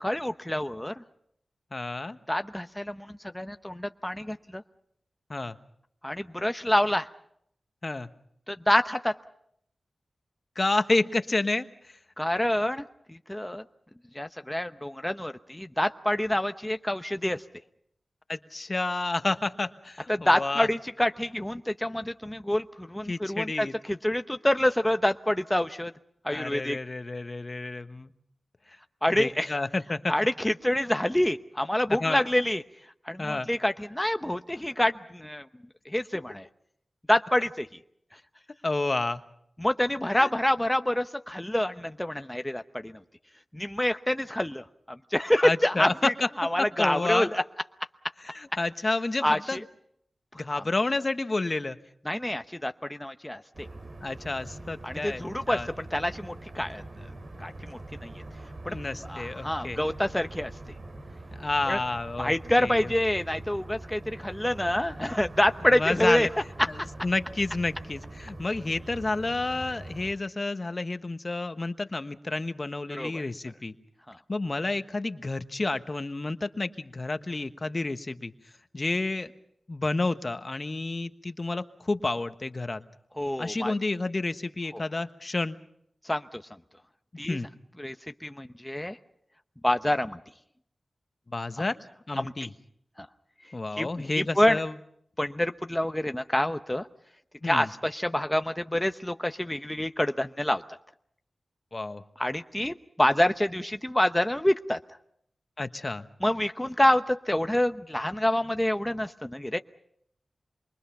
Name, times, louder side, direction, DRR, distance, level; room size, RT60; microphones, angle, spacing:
voice 1, 0.0-0.9 2.3-4.6 6.0-7.1 8.5-9.1 12.2-13.6 14.1-17.4 20.1-25.9 26.2-26.8 29.0-29.5 30.1-32.6 33.0-35.5 35.8-36.5 37.1-37.7 39.6-42.9 43.5-47.4 49.2-49.6 50.5-50.6 52.1-53.7 54.8-56.8 57.4-58.2 58.6-58.8 59.1-60.5 61.7-61.8 62.2-66.3 66.6-66.7 72.9-73.2 74.1-74.2 83.2-83.7 84.7-84.8 86.0-86.4 87.2-87.4 87.8-87.9 88.2-89.0 89.6-90.2 92.2-92.5 93.0-93.1 93.8-93.9 94.1-94.6 95.2-96.9 97.4-100.6 102.2-104.8 106.2-109.6, left 1 dB, 10° left, 8 dB, 0.9 m, -27 dB
voice 2, 1.7-2.2 5.3-5.6 7.8-8.1 10.5-11.6 18.3-20.7 23.1-23.7 26.3-28.1 29.2-30.1 31.9-32.2 33.2-33.5 38.6-39.2 40.2-40.3 45.4-46.3 46.8-47.3 48.2-49.6 50.3-51.8 54.0-55.7 58.7-59.8 61.4-62.9 65.7-66.3 66.7-73.7 74.3-78.3 78.7-79.3 79.7-82.8 83.4-85.6 87.3-87.5 91.3-91.8 92.1-92.5 93.5-94.7 97.4-97.7 101.7-102.0 105.6-106.1, left 2 dB, 45° left, 10 dB, 1.2 m, -30 dB
sound 1, 53.5-70.1, right 2 dB, 60° right, 3.1 m, -43 dB
26.5 x 23.0 x 5.8 m, 0.72 s
cardioid pair, 45°, 0 cm